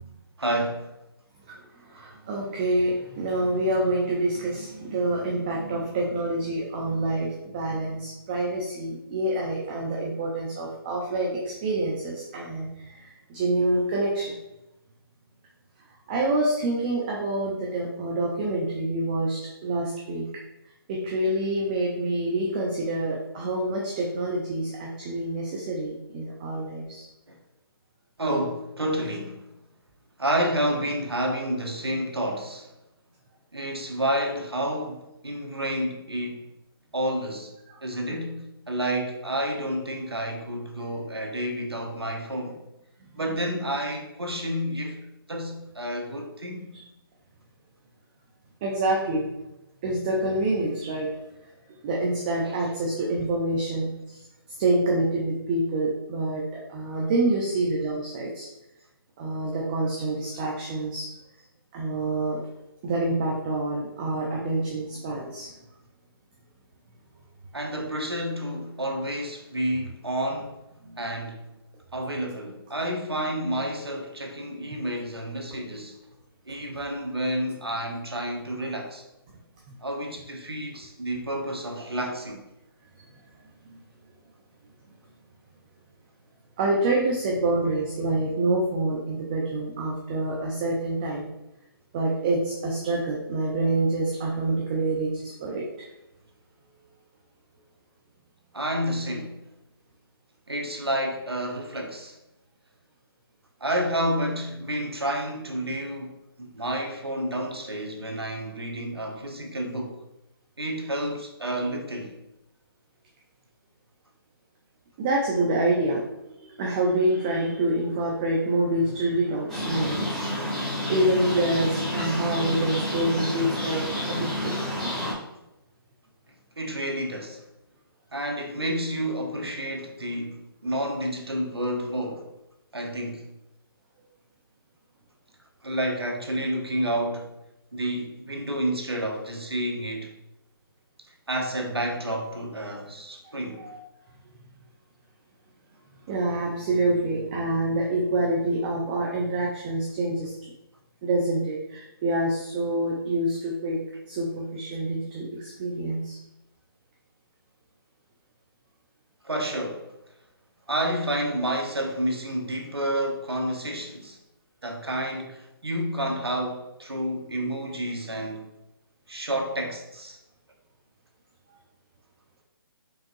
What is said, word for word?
Hi. Okay, now we are going to discuss the impact of technology on life, balance, privacy, A I, and the importance of offline experiences and genuine connection. I was thinking about the do- uh, documentary we watched last week. It really made me reconsider how much technology is actually necessary in our lives. Oh, totally. I have been having the same thoughts. It's wild how ingrained it all is, isn't it? Like, I don't think I could go a day without my phone. But then I question if that's a good thing. Exactly. It's the convenience, right? The instant access to information, staying connected with people, but uh, then you see the downsides, uh, the constant distractions, uh, the impact on our attention spans. And the pressure to always be on and available. I find myself checking emails and messages even when I'm trying to relax, uh, which defeats the purpose of relaxing. I try to set boundaries like no phone in the bedroom after a certain time, but it's a struggle. My brain just automatically reaches for it. I'm the same. It's like a reflex. I have but been trying to leave my phone downstairs when I'm reading a physical book. It helps a little. That's a good idea. I have been trying to incorporate more digital detox moments, even just and how the scrolling feels like addictive. It really does. And it makes you appreciate the non digital world more, I think. Like actually looking out the window instead of just seeing it as a backdrop to a screen. Yeah, absolutely. And the equality of our interactions changes too, doesn't it? We are so used to quick, superficial digital experience. For sure. I find myself missing deeper conversations, the kind you can't have through emojis and short texts.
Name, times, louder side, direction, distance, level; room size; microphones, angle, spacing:
voice 1, 0.4-0.9 27.3-27.4 28.2-29.5 30.2-32.7 33.5-36.5 36.9-37.5 37.8-42.5 43.1-45.0 45.3-46.7 52.4-52.6 67.5-70.6 71.0-71.4 71.9-76.0 76.5-79.0 79.8-82.4 98.5-99.4 100.5-102.2 103.6-110.0 110.6-112.1 125.1-125.2 126.6-127.4 128.1-132.2 132.7-133.3 135.6-137.3 137.7-140.1 141.3-143.6 159.2-159.8 160.7-164.2 164.6-168.5 169.1-170.2, right 1 dB, 85° right, 0.9 m, -30 dB
voice 2, 1.9-14.4 16.1-20.3 20.9-27.0 37.7-37.8 48.6-49.3 49.8-51.1 51.8-54.2 54.6-58.5 59.2-61.1 61.7-62.4 62.8-65.5 70.8-71.0 86.6-91.3 91.9-95.9 115.0-120.2 120.5-120.6 120.9-124.6 143.6-143.8 146.1-150.4 151.0-153.8 154.1-156.2, right 2 dB, 20° right, 0.5 m, -27 dB
sound 1, 119.5-125.1, left 1 dB, 5° left, 1.0 m, -29 dB
4.7 x 3.5 x 2.6 m
figure-of-eight pair, 145°, 13 cm